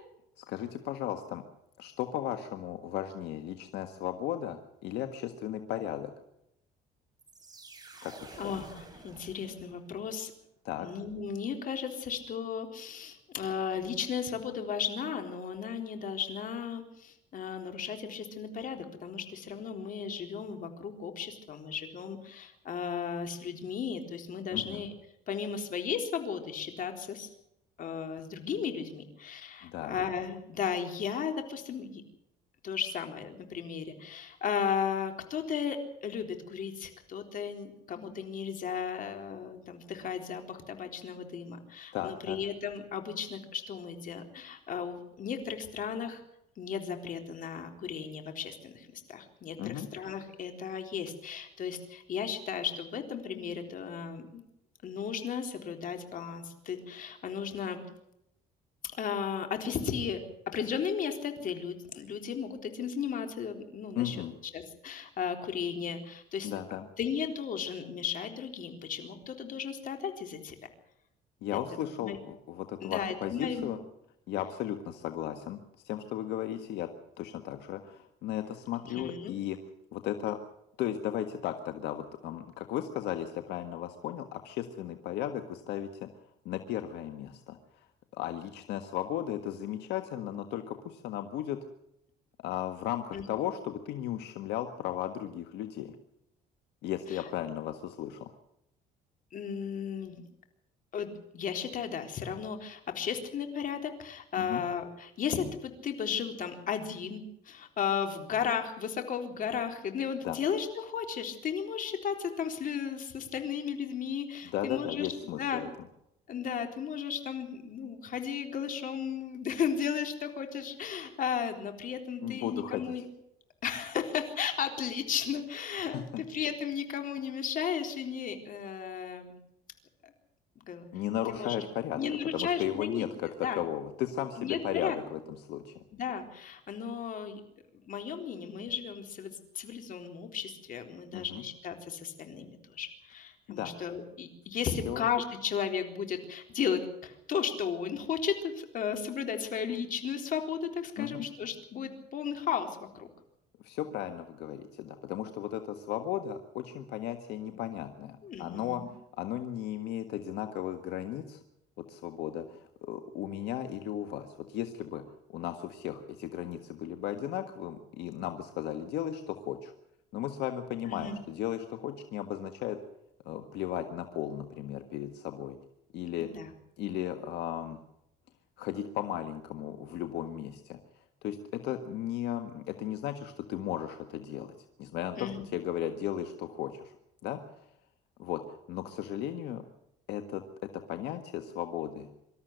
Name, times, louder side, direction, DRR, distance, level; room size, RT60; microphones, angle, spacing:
voice 1, 0.4-1.4 1.8-6.1 8.0-8.5 10.6-10.9 24.5-24.8 29.6-29.9 41.9-42.4 49.6-49.9 63.9-64.3 66.4-66.8 71.4-73.8 74.3-76.9 77.2-79.6 79.9-80.4 80.8-86.1 86.4-87.6 88.1-91.6 92.4-96.0 96.8-98.3 104.4-104.6 110.2-110.4 114.5-115.7 122.2-122.9 125.9-126.2 130.9-132.0 132.3-135.7 141.1-141.4 143.5-143.7 144.8-145.1 151.0-151.3 153.6-158.8 159.2-161.4 161.9-165.0 165.3-169.7 170.1-172.8 173.2-175.6 175.9-176.3 176.8-177.8 178.6-180.8 181.2-186.9 187.2-187.4 188.2-189.6 190.1-190.4 190.9-192.1, left 11 dB, 85° left, 7 dB, 1.6 m, -35 dB
sound 1, 7.2-10.0, right 3 dB, 25° right, 4.2 m, -50 dB
voice 2, 8.4-10.3 10.8-24.9 25.3-27.3 27.8-32.0 32.6-46.2 46.6-54.4 54.8-57.8 58.9-60.2 60.5-64.2 64.5-66.5 67.0-70.5 71.7-72.2 72.8-73.7 78.8-79.3 93.1-93.2 97.1-97.2 99.3-100.2 100.9-115.1 115.4-115.6 116.3-123.1 123.6-129.4 130.0-130.1 130.7-130.9 131.3-131.6 132.0-133.1 133.4-133.6 134.4-135.0 135.9-137.4 137.9-153.1 158.2-158.9 170.8-171.2 176.2-176.5 185.2-185.5, left 7 dB, 55° left, 5 dB, 3.9 m, -35 dB
25.0 x 13.5 x 8.0 m, 0.81 s
cardioid pair, 110°, 17 cm